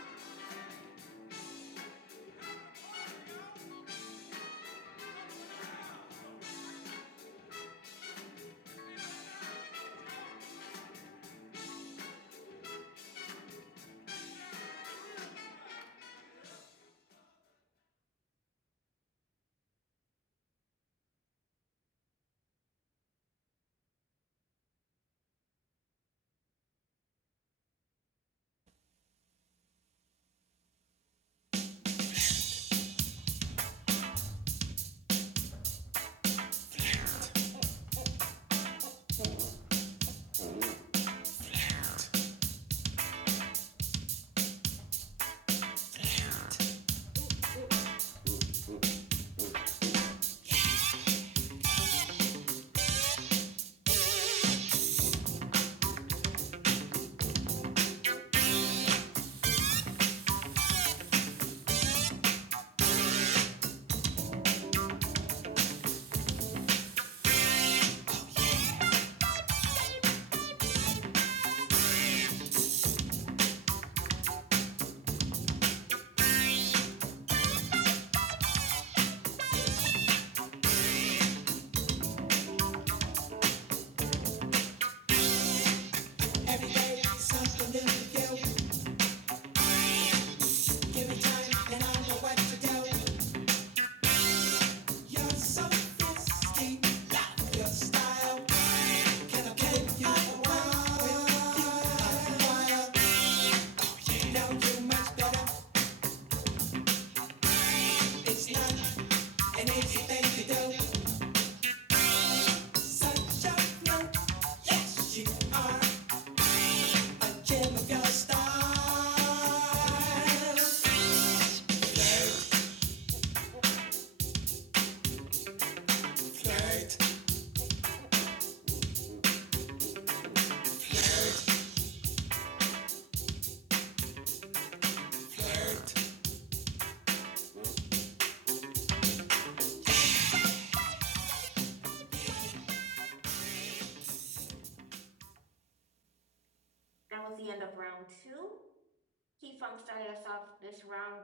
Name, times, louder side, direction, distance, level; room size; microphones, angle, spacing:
voice 1, 0.0-17.6, left 4 dB, 60° left, 1.4 m, -47 dB
voice 2, 31.5-145.3, right 6 dB, 40° right, 0.5 m, -31 dB
sound 1, 31.8-50.4, equal, 10° right, 1.9 m, -51 dB
Water tap faucet, 58.9-61.9 62.6-62.7 63.0-63.1 65.3-67.9 68.6-68.8, right 7 dB, 60° right, 1.2 m, -49 dB
voice 3, 147.1-148.6 149.4-151.2, right 2 dB, 80° right, 1.3 m, -44 dB
12.5 x 9.9 x 2.3 m
head